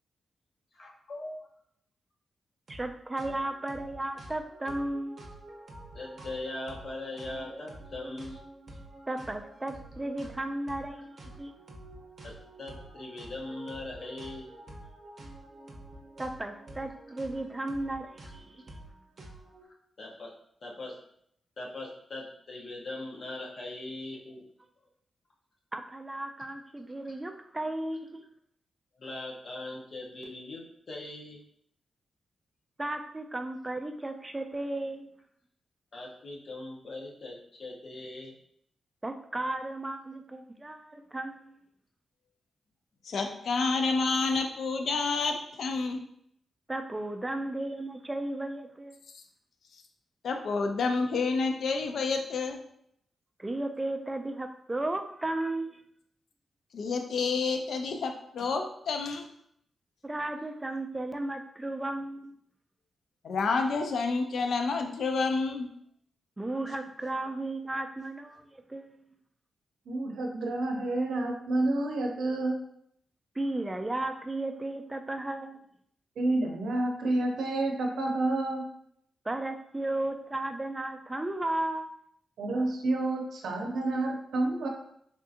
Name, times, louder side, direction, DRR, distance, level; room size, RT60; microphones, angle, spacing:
voice 1, 0.8-1.3 5.9-8.4 12.2-14.5 20.0-20.3 20.6-21.0 21.6-24.4 27.0-27.1 29.0-31.4 35.9-38.3, left 2 dB, 60° left, -2 dB, 0.8 m, -40 dB
voice 2, 2.7-5.2 9.1-11.5 16.2-18.6 25.7-28.2 32.8-35.1 39.0-41.6 46.7-49.0 53.4-55.8 60.0-62.3 66.4-69.0 73.4-75.6 79.3-81.9, right 1 dB, 20° right, 6 dB, 0.3 m, -34 dB
sound 1, 2.7-2.9 3.2-19.7, right 1 dB, 50° right, 0.7 m, -48 dB
voice 3, 43.0-46.0 50.2-52.6 56.7-59.3 63.2-65.7, left 4 dB, 75° left, 4 dB, 0.4 m, -29 dB
voice 4, 69.9-72.5 76.2-78.6 82.4-84.7, right 2 dB, 90° right, 1 dB, 0.6 m, -29 dB
3.5 x 2.6 x 2.5 m, 0.70 s
cardioid pair, 80°, 0 cm